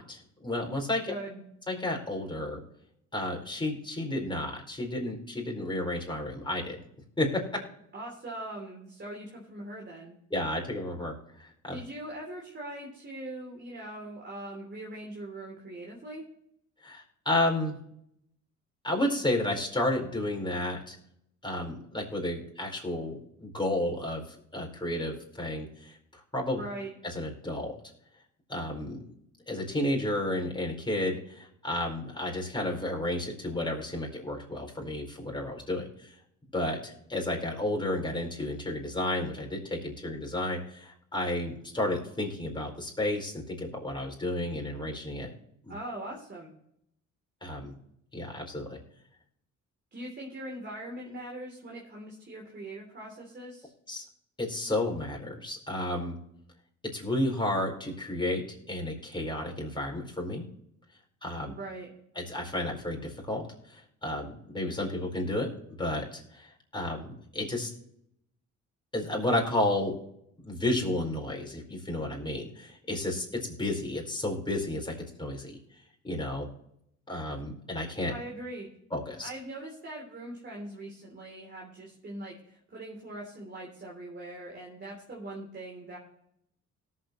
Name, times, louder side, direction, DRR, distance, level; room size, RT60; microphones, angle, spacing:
voice 1, 0.0-1.1 1.7-2.6 3.1-6.8 7.2-7.4 10.3-11.8 16.8-17.8 18.8-21.0 21.4-26.6 27.0-27.8 28.5-29.0 29.5-36.1 36.5-45.4 45.6-45.7 47.4-47.7 48.1-48.8 53.9-54.0 54.4-56.2 56.9-60.4 61.2-61.5 62.3-67.7 68.9-70.0 70.4-75.6 76.0-76.5 77.1-78.1 78.9-79.3, left 1 dB, 15° left, 0 dB, 4.6 m, -32 dB
voice 2, 1.0-1.4 7.9-10.1 11.7-16.2 26.5-26.9 45.7-46.5 49.9-53.7 61.5-61.9 78.1-78.7 79.2-86.0, right 1 dB, 35° right, -2 dB, 3.3 m, -41 dB
18.0 x 7.8 x 3.1 m, 0.75 s
cardioid pair, 90°, 30 cm